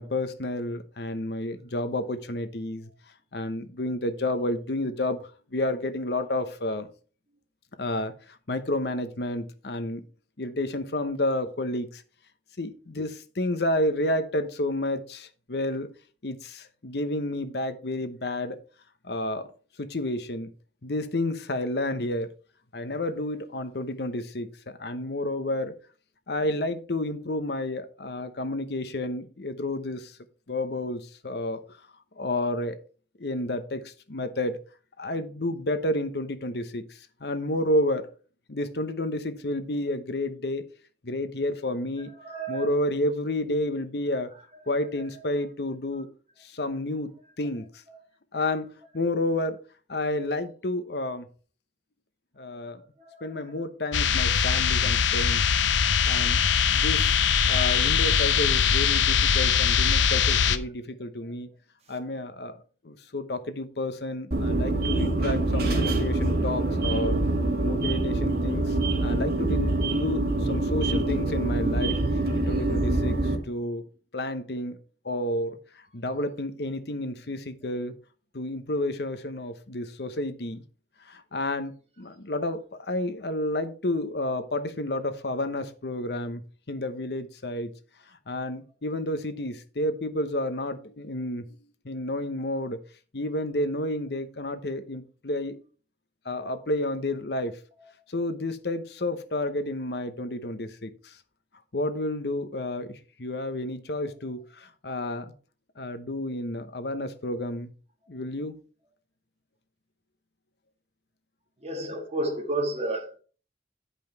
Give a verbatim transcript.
personal and my job opportunities, and doing the job. While doing the job, we are getting a lot of uh, uh, micromanagement and irritation from the colleagues. See, these things I reacted so much. Well, it's giving me back very bad uh, situation. These things I learned here. I never do it on twenty twenty-six, and moreover, I like to improve my uh, communication through this verbals uh, or in the text method. I do better in twenty twenty-six, and moreover, this twenty twenty-six will be a great day, great year for me. Moreover, every day will be a quite inspired to do some new things. And moreover, I like to um, uh, spend my more time with my family and friends. And this uh, indoor culture is very difficult, and remote culture is very difficult to me. I'm a, a so talkative person. I like to interact some motivation talks or motivation things. I like to do do some social things in my life in twenty twenty-six, to planting or developing anything in physical, to improvisation of this society. And a lot of i, I like to uh, participate in a lot of awareness program in the village sites. And even though cities, their peoples are not in in knowing mode, even they knowing they cannot uh, imply uh, apply on their life. So these types of target in my twenty twenty-six. What will do, uh, if you have any choice to uh, uh, do in awareness program, will you? Yes, of course, because uh,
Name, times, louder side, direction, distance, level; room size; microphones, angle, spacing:
voice 1, 0.0-2.9 3.3-6.9 7.8-8.1 8.5-10.0 10.4-12.0 12.6-15.9 16.2-18.6 19.0-19.5 19.8-20.5 20.8-22.3 22.7-25.8 26.3-30.2 30.5-31.6 32.2-32.8 33.2-34.6 35.0-38.1 38.5-40.7 41.0-42.1 42.5-44.3 44.7-46.1 46.4-47.1 47.4-47.7 48.3-48.7 48.9-49.6 49.9-51.3 52.4-52.8 53.2-55.4 56.0-56.4 56.7-57.1 57.5-61.5 61.9-62.6 62.8-67.2 67.6-72.0 72.3-73.8 74.1-74.8 75.0-75.6 75.9-77.9 78.3-80.6 81.1-81.7 82.0-86.4 86.7-87.7 88.3-91.5 91.8-92.8 93.1-95.6 96.2-97.6 98.1-101.1 101.7-105.3 105.8-107.7 108.1-108.5, left 1 dB, 60° left, 0.9 m, -30 dB
voice 2, 42.2-42.7 45.0-45.1 47.9-48.0 53.0-53.6 56.1-56.6 68.4-68.5 97.8-97.9 111.6-113.2, right 1 dB, 35° right, 1.7 m, -33 dB
sound 1, 53.9-60.6, left 7 dB, 90° left, 0.7 m, -22 dB
Pip-Sound, 64.3-73.4, right 2 dB, 55° right, 2.4 m, -25 dB
10.0 x 5.4 x 4.5 m
head